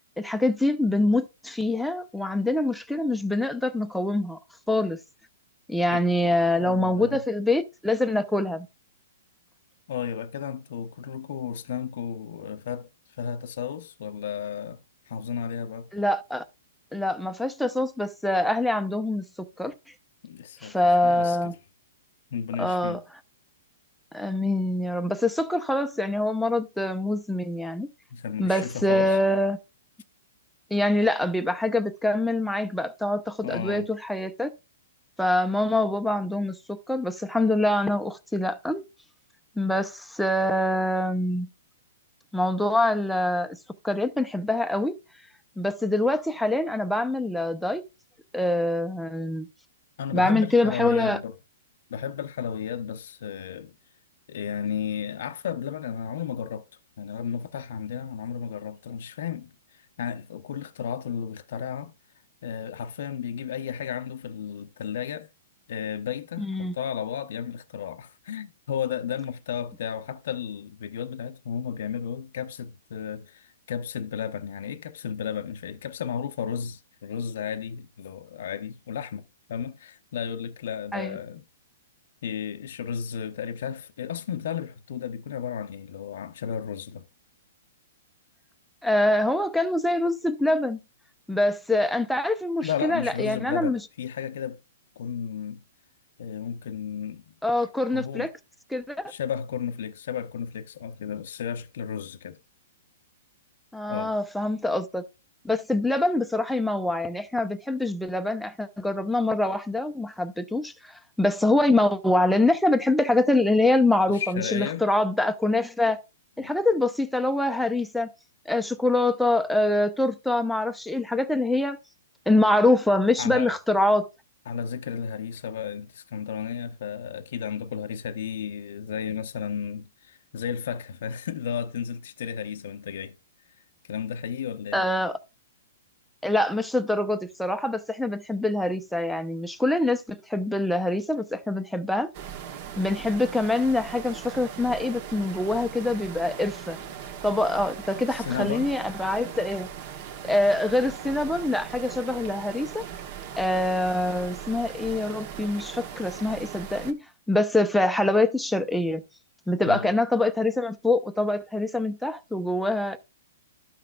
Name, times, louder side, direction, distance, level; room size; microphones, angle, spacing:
voice 1, 0.2-4.4 4.7-5.0 5.7-8.7 15.9-16.4 16.9-19.7 20.6-21.5 22.6-23.0 24.1-27.9 28.4-29.6 30.7-34.5 35.2-38.8 39.6-41.5 42.3-43.6 43.8-45.0 45.6-47.8 48.3-49.5 50.1-51.2 66.4-66.7 80.9-81.2 88.8-90.8 91.3-93.8 97.4-98.3 98.7-99.0 103.7-105.0 105.4-116.0 116.4-118.1 118.5-121.8 122.3-124.1 134.7-135.2 136.2-142.1 142.8-146.8 147.2-149.7 150.2-152.9 153.4-159.0 159.5-163.0, left 2 dB, ahead, 0.7 m, -25 dB
voice 2, 6.6-7.2 9.9-14.8 15.1-15.9 20.2-20.7 21.0-21.5 22.3-23.0 28.1-29.2 33.4-33.9 50.0-51.3 51.9-53.7 54.3-56.7 57.0-61.9 62.4-65.3 65.7-81.4 82.2-87.0 92.6-94.6 95.0-95.6 96.2-97.2 97.6-98.3 99.1-102.4 103.9-104.1 114.1-114.8 116.4-116.5 123.2-123.6 124.5-133.1 133.8-134.8 148.1-148.7 159.6-159.9, left 8 dB, 65° left, 0.6 m, -33 dB
River Mirna Waterfall Near Mill, 142.1-156.9, right 8 dB, 40° right, 1.2 m, -39 dB
13.0 x 5.8 x 2.3 m
hypercardioid pair, 155°, 0 cm